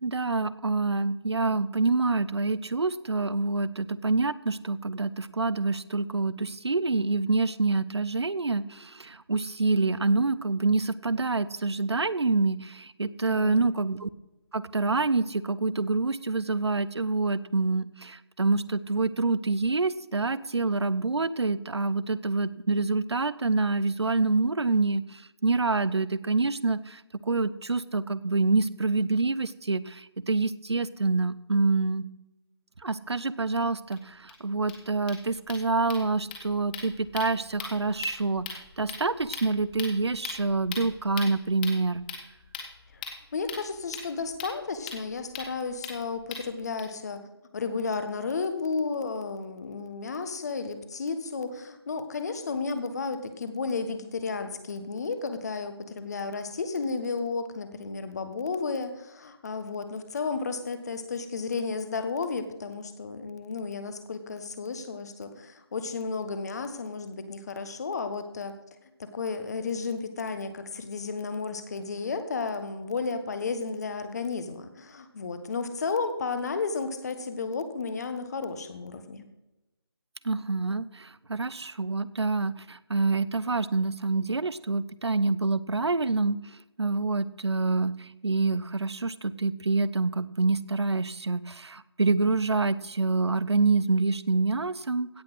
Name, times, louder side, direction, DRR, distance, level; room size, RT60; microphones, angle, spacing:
voice 1, 0.0-14.1 14.5-32.1 32.8-42.0 80.2-95.1, right 3 dB, 85° right, 17 dB, 0.8 m, -27 dB
voice 2, 13.3-13.7 42.9-43.0 43.3-47.3 47.5-68.6 69.0-79.3, left 4 dB, 40° left, 9 dB, 1.4 m, -33 dB
sound 1, 33.6-33.7 33.9-34.0 34.3-34.4 34.6-46.8, left 5 dB, 20° left, 2.1 m, -42 dB
16.5 x 6.0 x 6.2 m, 0.98 s
figure-of-eight pair, 160°, 14 cm